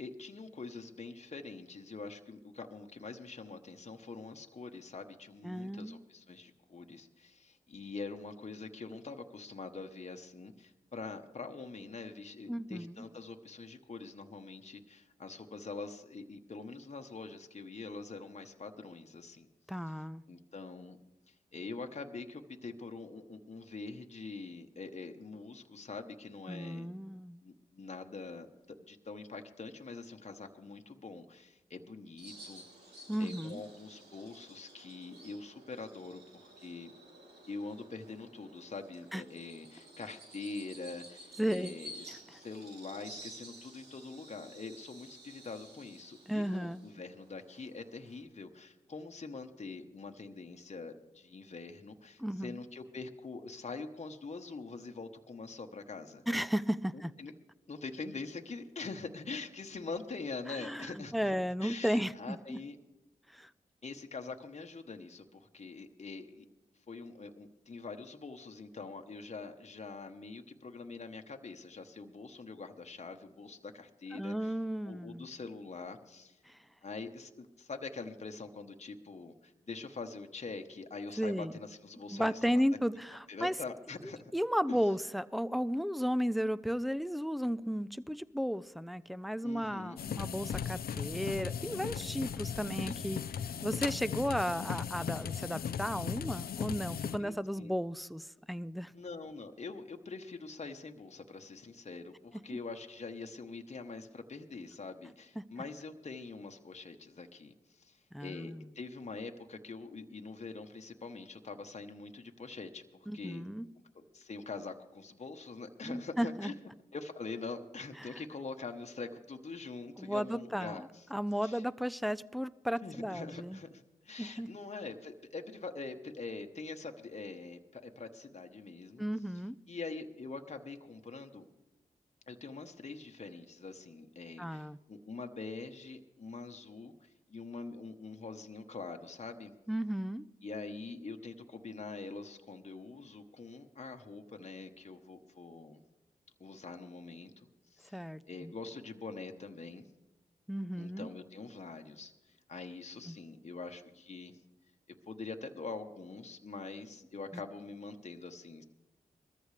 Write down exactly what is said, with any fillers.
E tinham coisas bem diferentes, e eu acho que o, ca- o que mais me chamou a atenção foram as cores, sabe? Tinham muitas Ah, opções de cores. E era uma coisa que eu não estava acostumado a ver assim para para homem, né? Vis- Ter uhum, tantas opções de cores. Normalmente as roupas, elas, e, e pelo menos nas lojas que eu ia, elas eram mais padrões, assim. tá. Então, eu acabei que optei por um, um- um verde é, é, musgo, sabe? Que não é Hum, nada t- de tão impactante, mas assim, um casaco muito bom. É bonito, é com uhum. alguns bolsos que eu super adoro, porque eu ando perdendo tudo, sabe? É, é, carteira, Sei. é, celular, esquecendo tudo em todo lugar. É, sou muito espividado com isso. E no Aham. inverno daqui é terrível. Como se manter uma tendência de inverno, sendo Uhum. que eu perco, saio com as duas luvas e volto com uma só para casa? Não tem, não tem tendência que, que se mantenha, né? É, não tem. Aí esse casaco me ajuda nisso, porque eh, foi um, é um- tem vários bolsos, então eu já, já meio que programei na minha cabeça, já sei o bolso onde eu guardo a chave, o bolso da carteira, o, o do Ah, celular. Aí, s- sabe aquela impressão quando, tipo, deixa eu fazer o check, aí eu saio batendo sim. assim nos bolsos, ai, esse não Batendo em tá tudo. aqui, esse vai Mas estar. e e uma bolsa? Al alguns homens europeus, eles usam com um tipo de bolsa, né, que é mais Uhum. uma uma bolsa carteira. Tem vários tipos também aqui. Você chegou a a a da se adaptar a uma ou não? Ficou nessa dos Então, bolsos ainda? não, não. Eu, eu prefiro sair sem bolsa, para ser sincero, porque eu acho que já ia ser um item a mais para perder, sabe? Mas eu tenho umas pochetes aqui. É, Ah, teve uma época que eu, e e no verão principalmente, eu estava saindo muito de pochete, porque uhum. sem o casaco com os bolsos, né? Eu falei, não, tenho que colocar meus trecos tudo junto em Vou algum lugar. adotar a moda da pochete por praticidade. Não é, é, priva- é, é, tem essa pri- é, pra- é praticidade mesmo. Uhum. E aí eu acabei comprando. Eu tenho umas três diferentes, assim, é, Ah. um- uma bege, uma azul e uma, um, um rosinho claro, sabe? Uhum. E aí eu tento combinar elas quando eu uso com a roupa, né, que eu vou, vou usar no momento. É, Certo. gosto de boné também, então Uhum. eu tenho vários. Aí isso sim, eu acho que eu poderia até doar alguns, mas eu acabo me mantendo assim.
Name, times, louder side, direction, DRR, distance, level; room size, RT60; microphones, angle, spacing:
voice 1, 0.0-19.5 20.3-21.0 21.3-26.9 27.4-32.6 32.9-36.9 37.5-56.2 56.9-57.3 57.7-62.8 63.8-66.5 66.9-74.5 74.8-76.4 76.8-82.6 83.3-84.3 84.7-84.9 89.4-90.0 92.8-92.9 97.2-97.7 98.9-112.8 113.1-113.4 113.9-116.5 116.9-121.1 121.4-121.6 122.8-129.0 129.7-131.4 132.3-139.5 140.4-145.8 146.4-149.9 150.7-154.4 155.1-158.6, left 4 dB, 45° left, 4 dB, 1.2 m, -44 dB
voice 2, 5.4-6.0 12.5-13.0 19.7-20.2 26.5-27.4 33.1-33.6 39.1-39.2 41.4-41.7 46.3-46.9 52.2-52.6 56.3-57.1 60.5-62.6 63.3-63.5 74.1-75.3 76.5-76.6 81.2-81.5 82.1-83.5 84.0-93.2 93.6-98.9 105.4-105.5 108.1-108.7 113.1-113.6 115.8-116.5 120.0-123.6 124.2-124.5 129.0-129.6 134.4-134.8 139.7-140.3 147.9-148.5 150.5-151.1 153.1-153.2 157.3-157.4, equal, ahead, 17 dB, 0.6 m, -34 dB
Bird vocalization bird call bird song, 32.2-48.2, right 1 dB, 85° right, 3.1 m, -53 dB
sound 1, 90.0-97.2, left 8 dB, 70° left, 0.5 m, -37 dB
20.0 x 14.0 x 3.3 m, 1.0 s
cardioid pair, 45°, 16 cm